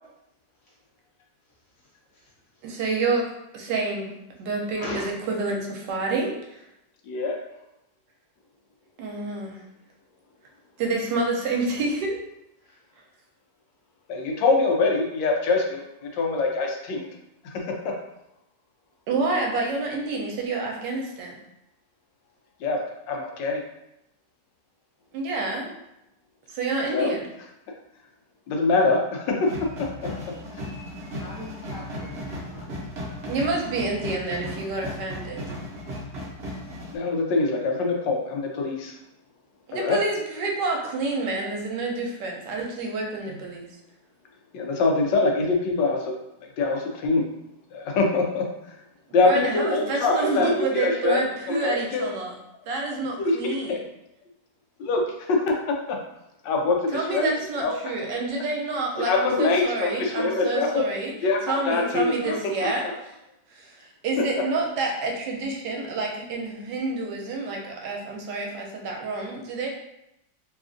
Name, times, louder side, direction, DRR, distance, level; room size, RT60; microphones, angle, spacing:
voice 1, 1.8-2.6 4.8-5.1 12.6-12.8 31.1-33.3, left 2 dB, 55° left, -7 dB, 1.3 m, -41 dB
voice 2, 2.6-3.2 3.5-4.1 4.4-6.6 9.0-9.6 10.8-12.2 19.1-21.4 25.1-25.7 26.5-27.3 33.3-35.4 39.7-43.7 49.2-52.3 52.7-53.8 56.9-61.1 61.5-62.8 63.5-69.7, right 3 dB, 85° right, 0 dB, 1.2 m, -28 dB
voice 3, 7.1-7.4 14.1-17.1 17.4-17.6 22.6-22.8 23.1-23.6 26.9-27.1 28.5-29.3 36.9-38.9 39.7-40.0 44.5-46.1 46.6-47.2 47.7-48.4 49.1-52.1 53.2-53.4 53.7-53.8 54.8-55.0 55.3-55.5 56.4-57.7 59.0-60.8 61.2-62.3 62.8-62.9, left 3 dB, 85° left, 1 dB, 1.3 m, -24 dB
sound 1, 29.4-37.0, equal, 50° right, 0.8 m, -36 dB
3.3 x 2.4 x 2.5 m, 0.84 s
omnidirectional pair, 1.9 m